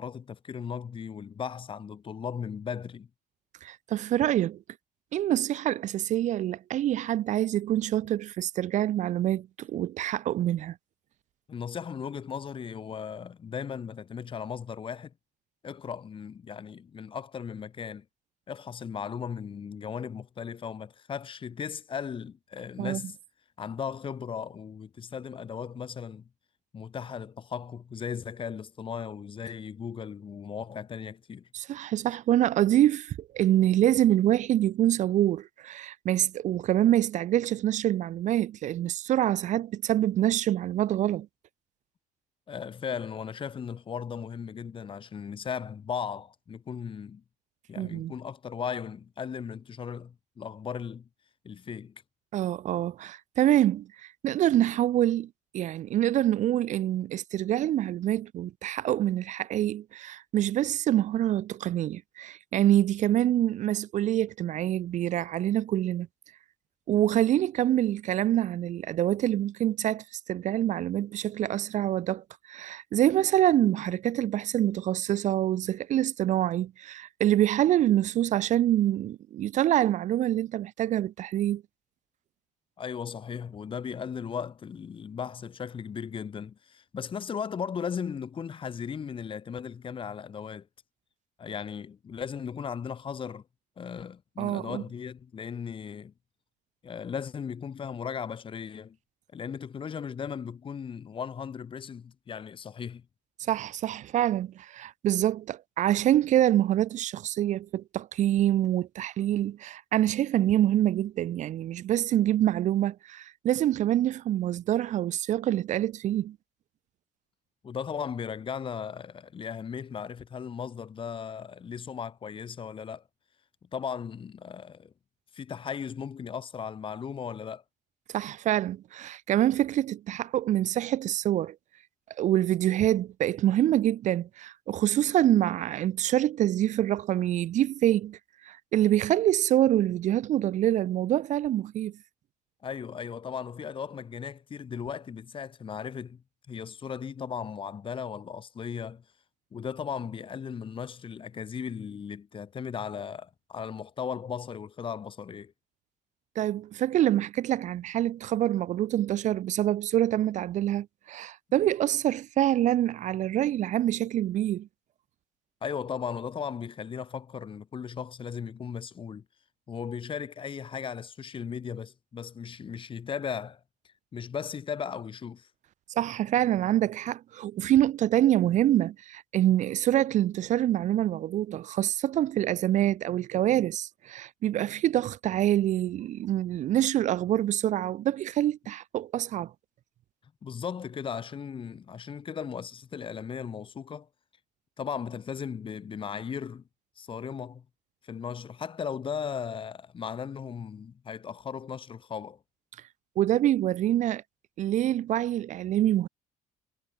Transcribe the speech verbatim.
مهارات التفكير النقدي والبحث عند الطلاب من بدري. طب في رأيك إيه النصيحة الأساسية لأي حد عايز يكون شاطر في استرجاع المعلومات والتحقق منها؟ النصيحة من وجهة نظري هو دايما ما تعتمدش على مصدر واحد. اقرأ من يعني من أكتر من مكان. افحص المعلومة من جوانب مختلفة وما تخافش تسأل آه، اه. ناس عندها خبرة، وتستخدم أدوات مثلا متاحة للتحقق زي الذكاء الاصطناعي وزي جوجل ومواقع تانية كتير. صح صح، وأنا أضيف إن لازم الواحد يكون صبور، ما يست... وكمان ما يستعجلش في نشر المعلومات، لأن السرعة ساعات بتسبب نشر معلومات غلط. آه، فعلا، وانا شايف ان الحوار ده مهم جدا عشان نساعد بعض نكون يعني مم. نكون اكتر وعي ونقلل من انتشار ال- الاخبار ال- الفيك. اه اه، تمام. نقدر نحول يعني نقدر نقول إن استرجاع المعلومات والتحقق من الحقائق مش بس مهارة تقنية، يعني دي كمان مسؤولية اجتماعية كبيرة علينا كلنا. وخليني أكمل كلامنا عن الأدوات اللي ممكن تساعد في استرجاع المعلومات بشكل أسرع ودق، زي مثلا محركات البحث المتخصصة والذكاء الاصطناعي اللي بيحلل النصوص عشان يطلع المعلومة اللي أنت محتاجها بالتحديد. ايوه صحيح، وده بيقلل وقت البحث بشكل كبير جدا. بس في نفس الوقت برضو لازم نكون حذرين من الاعتماد الكامل على الادوات. يعني لازم نكون عندنا حذر آه، اه من الادوات اه. ديت، لان آه، لازم يكون فيها مراجعة بشرية، لان التكنولوجيا مش دايما بتكون مية في المية يعني صحيحة. صح صح فعلا، بالظبط. عشان كده المهارات الشخصية في التقييم والتحليل أنا شايفة إن هي مهمة جدا، يعني مش بس نجيب معلومة، لازم كمان نفهم مصدرها والسياق اللي اتقالت فيه. وده طبعا بيرجعنا لأهمية معرفة هل المصدر ده ليه سمعة كويسة ولا لأ. وطبعا آه، في تحيز ممكن يأثر على المعلومة ولا لأ. صح فعلا، كمان فكرة التحقق من صحة الصور والفيديوهات بقت مهمة جدا، وخصوصا مع انتشار التزييف الرقمي ديب فيك اللي بيخلي الصور والفيديوهات مضللة. الموضوع فعلا مخيف. أيوه أيوه طبعا، وفي أدوات مجانية كتير دلوقتي بتساعد في معرفة هي الصورة دي طبعا معدلة ولا أصلية. وده طبعا بيقلل من نشر الأكاذيب اللي بتعتمد على على المحتوى البصري والخدع البصرية. طيب فاكر لما حكيت لك عن حالة خبر مغلوط انتشر بسبب صورة تم تعديلها؟ ده بيأثر فعلا على الرأي العام بشكل كبير. ايوه طبعا، وده طبعا بيخلينا نفكر ان كل شخص لازم يكون مسؤول وهو بيشارك اي حاجه على السوشيال ميديا، بس بس مش مش يتابع مش بس يتابع او يشوف. صح فعلا، عندك حق. وفي نقطة تانية مهمة، إن سرعة الانتشار المعلومة المغلوطة خاصة في الأزمات أو الكوارث بيبقى في ضغط عالي نشر الأخبار بسرعة، وده بيخلي التحقق أصعب. بالظبط كده، عشان عشان كده المؤسسات الاعلاميه الموثوقه طبعا بتلتزم ب- بمعايير صارمه في النشر، حتى لو ده معناه انهم هيتاخروا في نشر الخبر. وده بيورينا ليه الوعي الإعلامي مهم.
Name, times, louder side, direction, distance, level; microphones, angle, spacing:
voice 1, 0.0-3.1 11.5-15.1 15.6-18.0 18.5-23.2 23.6-26.3 26.7-31.4 42.5-47.2 47.7-51.1 51.4-52.0 82.8-90.7 91.4-93.4 93.8-96.1 96.8-99.0 99.3-103.0 117.6-123.0 123.7-124.9 125.3-127.6 142.6-149.0 149.5-155.5 165.6-169.2 169.7-173.6 173.8-175.5 190.4-194.1 194.8-196.6 197.0-197.6 198.0-202.4, left 7 dB, 35° left, 3.4 m, -37 dB
voice 2, 3.6-4.6 5.1-10.7 22.8-23.0 31.5-41.3 47.8-48.1 52.3-55.3 55.5-66.1 66.9-81.6 94.4-94.8 103.5-116.4 128.1-131.5 132.2-138.2 138.4-141.9 156.3-164.7 175.9-189.5 203.2-204.2 204.6-206.1, right 12 dB, 60° right, 1.3 m, -26 dB
cardioid pair, 115°, 14 cm